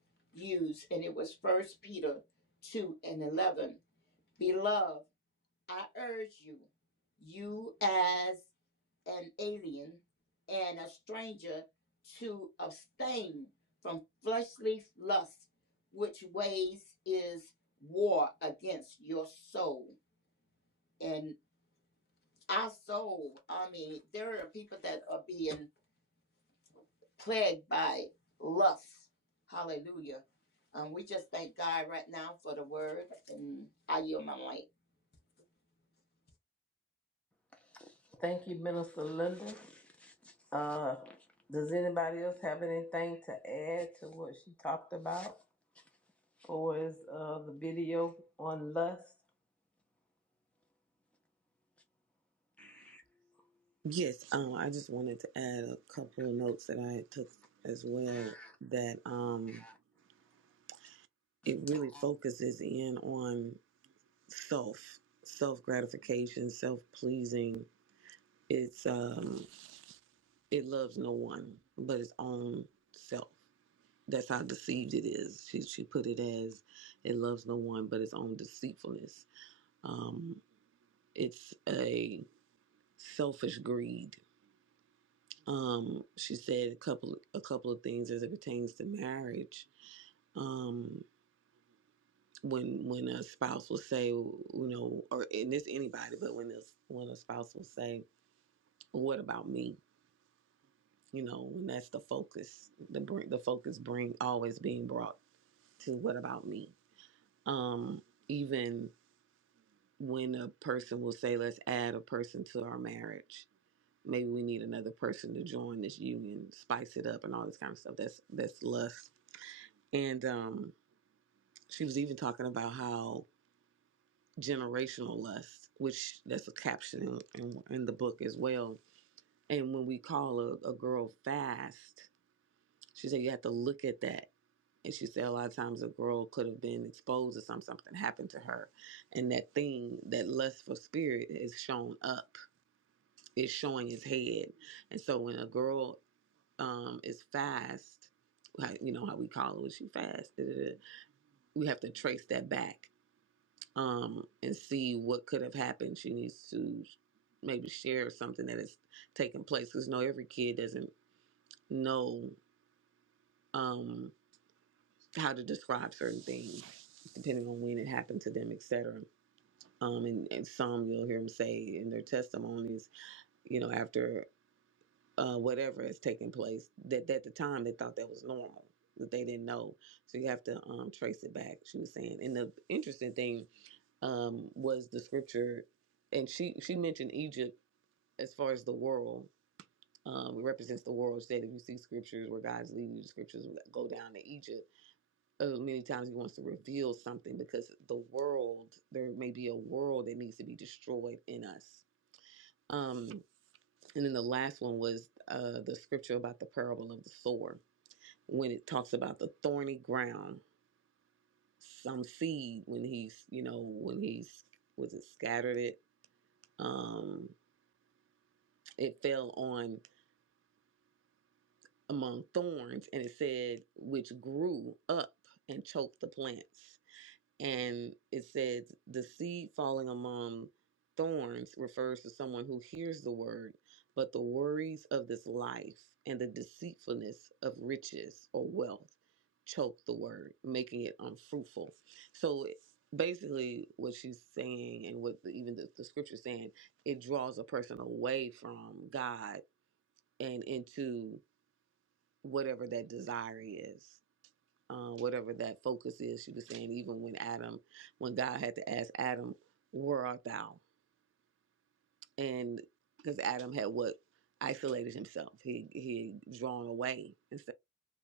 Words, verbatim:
used, and it was First Peter two and eleven. Beloved, I urge you, you as an alien and a stranger, to abstain from fleshly lust, which ways is war against your soul. And our soul, I mean, there are people that are being plagued by lust. Hallelujah. Um, we just thank God right now for the word, and I yield my mic. Thank you, Minister Linda. Uh, does anybody else have anything to add to what she talked about? Or is uh, the video on lust? Yes, um, I just wanted to add a couple of notes that I took as well, that um, it really focuses in on self, self-gratification, self-pleasing. It's um, it loves no one but its own self. That's how deceived it is. She she put it as, it loves no one but its own deceitfulness. Um, it's a selfish greed. Um, she said a couple a couple of things as it pertains to marriage. Um, when when a spouse will say, you know, or and this anybody, but when this when a spouse will say, well, "What about me?" You know, when that's the focus, the the focus bring always being brought to "What about me?" Um, even when a person will say, "Let's add a person to our marriage." Maybe we need another person to join this union, spice it up and all this kind of stuff. That's that's lust. And um, she was even talking about how generational lust, which that's a caption in, in, in the book as well. And when we call a, a girl fast, she said you have to look at that. And she said a lot of times a girl could have been exposed to something, something happened to her. And that thing, that lustful spirit is shown up. Is showing his head. And so when a girl um, is fast, you know how we call it when she fast, we have to trace that back um, and see what could have happened. She needs to maybe share something that has taken place, because you know every kid doesn't know um, how to describe certain things depending on when it happened to them, et cetera. Um, and, and some you'll hear them say in their testimonies, you know, after uh, whatever has taken place, that at the time they thought that was normal, that they didn't know. So you have to um, trace it back, she was saying. And the interesting thing um, was the scripture, and she, she mentioned Egypt as far as the world. Um, it represents the world. She said if you see scriptures where God's leading you, the scriptures go down to Egypt. Uh, many times he wants to reveal something, because the world, there may be a world that needs to be destroyed in us. Um, and then the last one was uh, the scripture about the parable of the sower, when it talks about the thorny ground, some seed, when he's, you know, when he's, was it scattered it? Um, it fell on among thorns, and it said, which grew up and choked the plants. And it says the seed falling among thorns refers to someone who hears the word, but the worries of this life and the deceitfulness of riches or wealth choke the word, making it unfruitful. So basically what she's saying, and what the, even the, the scripture is saying, it draws a person away from God and into whatever that desire is. Uh, whatever that focus is. She was saying even when Adam, when God had to ask Adam, where art thou? And because Adam had what? Isolated himself. He he had drawn away instead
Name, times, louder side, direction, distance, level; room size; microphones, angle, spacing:
voice 1, 0.3-2.2 2.6-3.8 4.4-5.0 5.7-6.6 7.2-8.4 9.1-10.0 10.5-11.6 12.1-13.5 13.8-15.3 15.9-16.8 17.1-17.4 17.8-19.9 21.0-21.3 22.5-25.7 27.2-28.1 28.4-28.8 29.5-30.2 30.7-34.6, equal, 50° left, 1.0 m, -36 dB
voice 2, 37.7-41.2 41.5-45.4 46.4-49.1 52.6-53.0 58.1-58.5 59.5-59.7 61.9-62.0, equal, 5° left, 0.5 m, -38 dB
voice 3, 53.8-57.3 57.6-58.4 58.6-59.6 60.8-61.0 61.5-63.6 64.3-65.0 65.3-67.6 68.0-68.2 68.5-70.0 70.5-72.7 72.9-73.3 74.1-79.5 79.8-80.4 81.2-82.3 83.0-84.1 85.5-90.1 90.3-91.0 92.4-96.6 96.9-98.0 98.9-99.8 101.1-105.1 105.8-106.7 107.0-107.1 107.5-108.0 108.3-108.9 110.0-113.4 114.0-119.1 119.3-120.7 121.7-123.2 124.4-128.8 129.5-132.1 133.0-134.2 134.8-142.5 143.4-146.0 146.6-147.9 148.5-151.0 151.6-152.8 153.8-156.9 157.4-160.9 161.7-162.4 163.5-164.1 165.1-169.1 169.8-173.2 173.5-174.2 175.2-178.6 179.0-185.6 186.1-187.5 188.2-189.3 190.1-194.6 195.4-201.6 202.2-203.2 203.8-207.6 208.0-210.4 211.6-214.4 214.8-215.8 216.6-217.3 218.8-219.8 221.9-225.1 225.5-230.5 231.0-233.5 234.0-235.7 236.1-237.1 237.4-238.8 239.5-242.6 242.9-249.4 250.2-251.2 252.2-253.8 254.7-259.3 259.7-260.6 262.2-262.6 263.0-264.0 264.4-267.5, right 7 dB, 75° right, 0.3 m, -37 dB
3.0 x 2.3 x 2.5 m
head